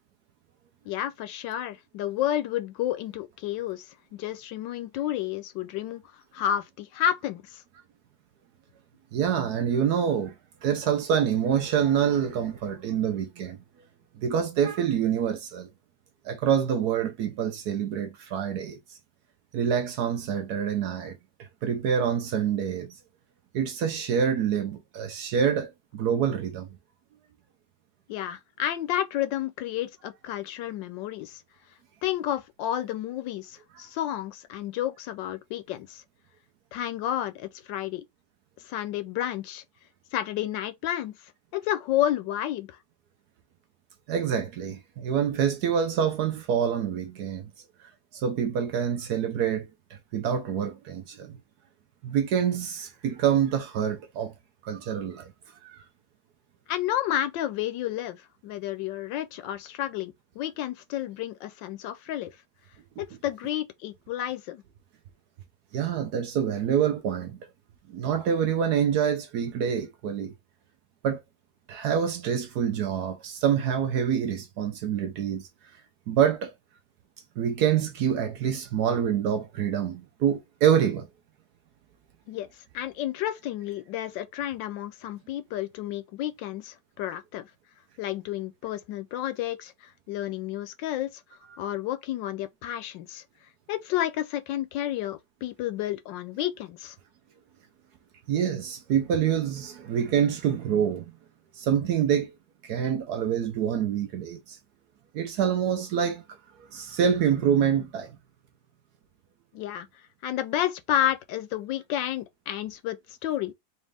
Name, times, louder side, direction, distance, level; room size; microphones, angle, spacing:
voice 1, 0.9-6.0 6.3-7.6 28.1-31.4 32.0-36.0 36.7-38.0 38.6-39.6 40.1-42.8 56.7-62.3 63.0-64.6 82.3-82.5 82.7-87.5 88.0-91.2 91.6-93.2 93.7-97.0 109.5-109.9 110.2-113.5, left 12 dB, 75° left, 1.3 m, -31 dB
voice 2, 9.1-10.3 10.6-13.6 14.2-15.7 16.2-19.0 19.5-21.2 21.6-23.0 23.5-26.7 44.1-47.5 47.8-51.4 52.0-54.3 54.6-55.3 55.6-55.8 65.7-67.5 67.9-70.3 71.0-71.2 71.7-75.5 76.1-76.5 77.4-81.1 98.3-101.1 101.6-102.3 102.6-104.6 105.1-106.2 106.7-108.2, right 8 dB, 65° right, 1.0 m, -26 dB
4.2 x 2.5 x 3.4 m
omnidirectional pair, 2.1 m